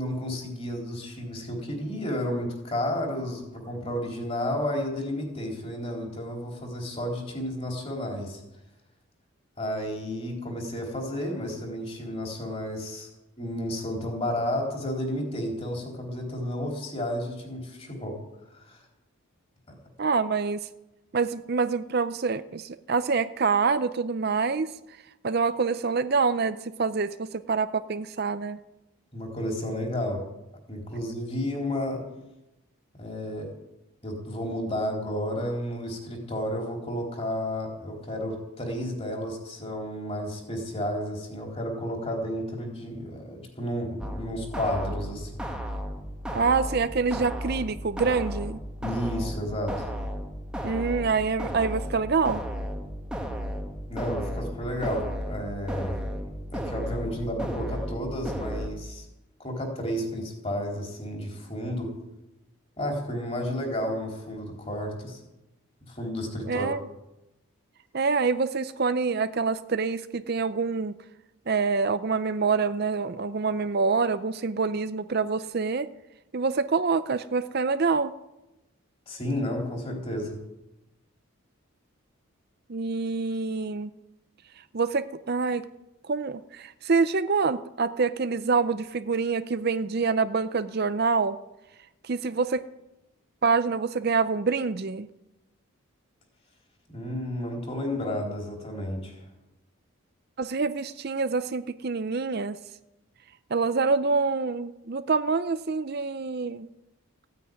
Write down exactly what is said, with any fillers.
não conseguia dos filmes que eu queria, eram muito caros para comprar original, aí eu delimitei, falei, não, então eu vou fazer só de times nacionais. Aí comecei a fazer, mas também os times nacionais não são tão baratos, eu delimitei, então são camisetas não oficiais de time de futebol. Ah, mas, mas, mas para você, assim, é caro e tudo mais, mas é uma coleção legal, né, de se fazer, se você parar para pensar, né? Uma coleção legal. Inclusive uma. Eu vou mudar agora no escritório, eu vou colocar. Eu quero três delas que são mais especiais, assim. Eu quero colocar dentro de. eh, Tipo, num, nos quadros, assim. Ah, sim, aqueles de acrílico grande. Isso, exato. Hum, aí, é- aí vai ficar legal. Não, vai ficar super legal. É, é que obviamente não dá pra colocar todas, mas colocar três principais, assim, de fundo. Ah, ficou uma imagem legal no fundo do quarto, assim, no fundo do escritório. É, é, aí você escolhe aquelas três que tem algum, é, alguma memória, né, alguma memória, algum simbolismo para você, e você coloca, acho que vai ficar legal. Sim, não, com certeza. E você, ai, como, você chegou a, a ter aqueles álbuns de figurinha que vendia na banca de jornal, que se você página você ganhava um brinde? Hum, eu não tô lembrado exatamente. As revistinhas assim pequenininhas, elas eram do, do tamanho assim de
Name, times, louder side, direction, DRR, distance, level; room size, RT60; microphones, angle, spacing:
voice 1, 0.0-8.4 9.6-13.1 13.4-18.1 18.5-18.8 19.7-19.8 29.1-30.2 30.7-32.0 33.0-33.5 34.0-45.4 48.8-49.9 53.9-56.0 56.5-59.1 59.4-61.9 62.8-65.2 65.8-66.7 79.1-80.3 96.9-99.2, equal, 30° left, 1 dB, 3.9 m, -32 dB
voice 2, 20.0-20.6 21.1-24.7 25.2-28.6 46.3-48.6 50.6-52.4 66.5-66.8 67.9-71.0 71.5-75.9 76.3-78.1 82.7-83.9 84.7-85.7 86.1-91.4 92.0-92.6 93.4-95.1 100.4-102.6 103.5-106.7, right 4 dB, 45° right, 12 dB, 0.5 m, -26 dB
sound 1, 44.0-58.7, equal, 5° right, 1.4 m, -34 dB
16.0 x 9.4 x 9.5 m, 0.93 s
head